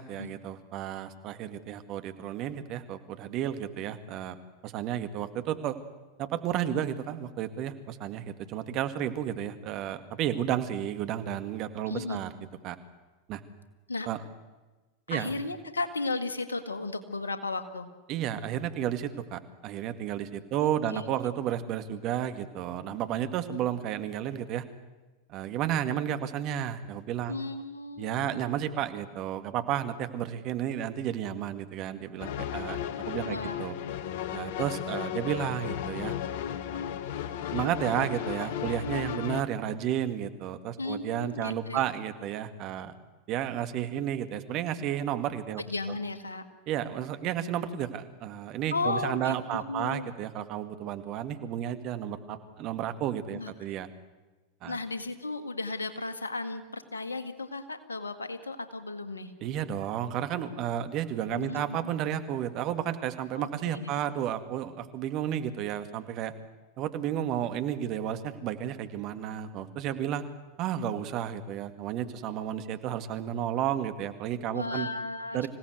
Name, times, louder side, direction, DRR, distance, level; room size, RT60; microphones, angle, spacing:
voice 1, 0.0-4.4 4.6-5.8 6.2-12.3 12.6-12.8 13.3-13.4 14.1-14.2 15.1-15.3 18.1-24.7 25.3-27.4 28.0-32.8 33.1-33.7 34.3-36.1 36.7-36.9 37.5-42.9 43.3-45.6 46.7-53.9 54.6-54.8 59.4-66.3 66.8-70.2 70.6-74.9 75.3-75.5, right 10 dB, 45° right, 9 dB, 1.9 m, -32 dB
voice 2, 11.9-12.2 13.9-14.1 15.1-17.9 20.5-21.0 27.3-28.2 33.2-33.9 40.8-41.8 45.7-46.4 48.7-50.1 53.3-53.5 54.6-59.3 61.3-61.6 63.4-64.0 74.5-75.5, left 3 dB, 90° left, 9 dB, 1.9 m, -35 dB
sound 1, 32.2-39.4, left 9 dB, 60° left, 1.3 m, -34 dB
26.0 x 17.0 x 8.1 m, 1.2 s
hypercardioid pair, 90°, 0 cm